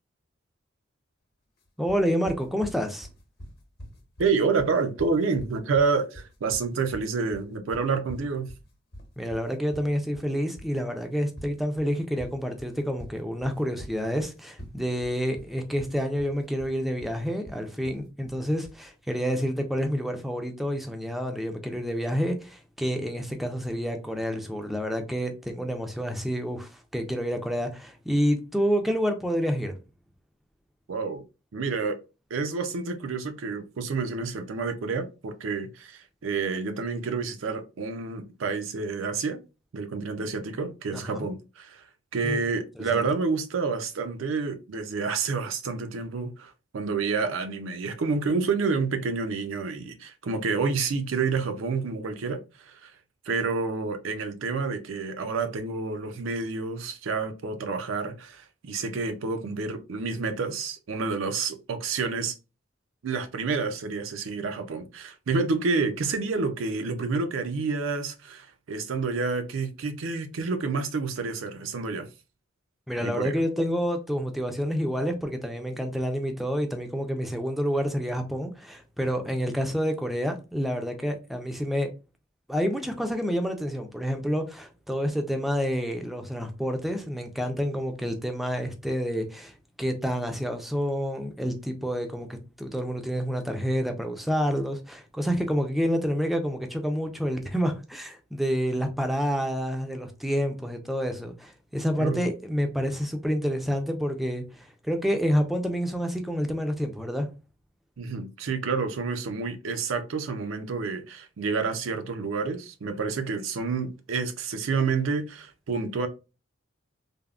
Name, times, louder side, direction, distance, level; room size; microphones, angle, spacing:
voice 1, 1.8-3.1 9.2-29.8 40.9-41.3 42.2-42.4 42.8-43.0 72.9-81.9 82.5-107.3, equal, ahead, 0.3 m, -28 dB
sound 1, 1.9-18.9, equal, 50° left, 1.0 m, -45 dB
voice 2, 4.2-8.5 30.9-31.2 31.5-32.0 32.3-39.4 39.7-41.8 42.1-52.9 53.3-62.3 63.0-72.1 73.0-73.4 102.0-102.3 108.0-116.1, right 4 dB, 85° right, 0.5 m, -29 dB
3.4 x 2.0 x 2.3 m
head